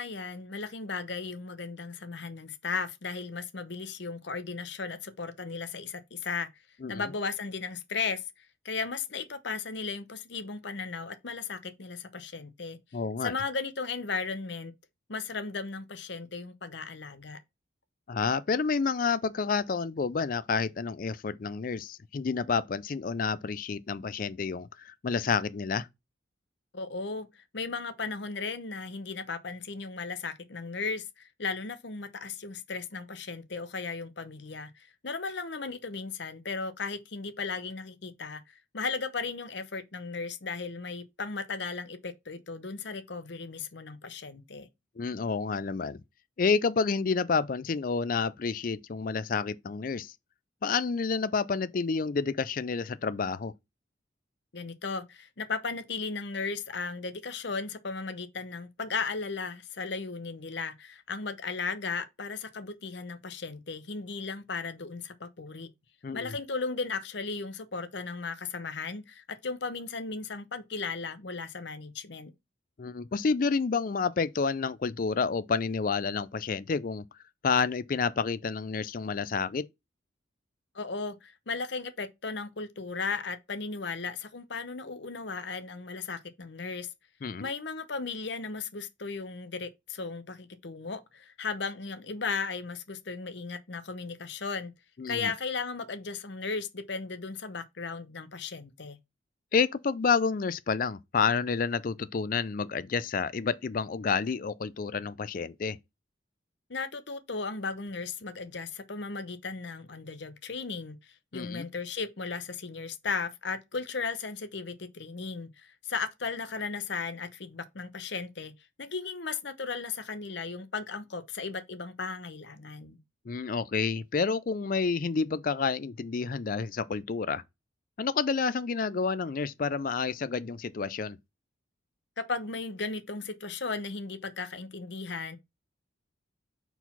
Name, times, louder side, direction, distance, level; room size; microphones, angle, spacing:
voice 1, 0.0-6.5 6.9-12.8 13.2-14.7 15.1-17.4 26.7-38.4 38.7-44.7 54.5-65.7 66.1-72.3 80.7-86.9 87.4-94.7 95.1-99.0 106.7-118.5 118.8-123.0 132.2-135.4, left 4 dB, 60° left, 0.8 m, -36 dB
voice 2, 12.9-13.3 18.1-25.9 45.0-46.0 46.4-50.1 50.6-53.5 66.0-66.4 72.8-77.0 77.4-79.7 87.2-87.5 95.0-95.3 99.5-105.8 111.3-111.7 123.3-127.4 128.0-131.2, left 5 dB, 45° left, 0.4 m, -29 dB
4.6 x 4.1 x 5.5 m
head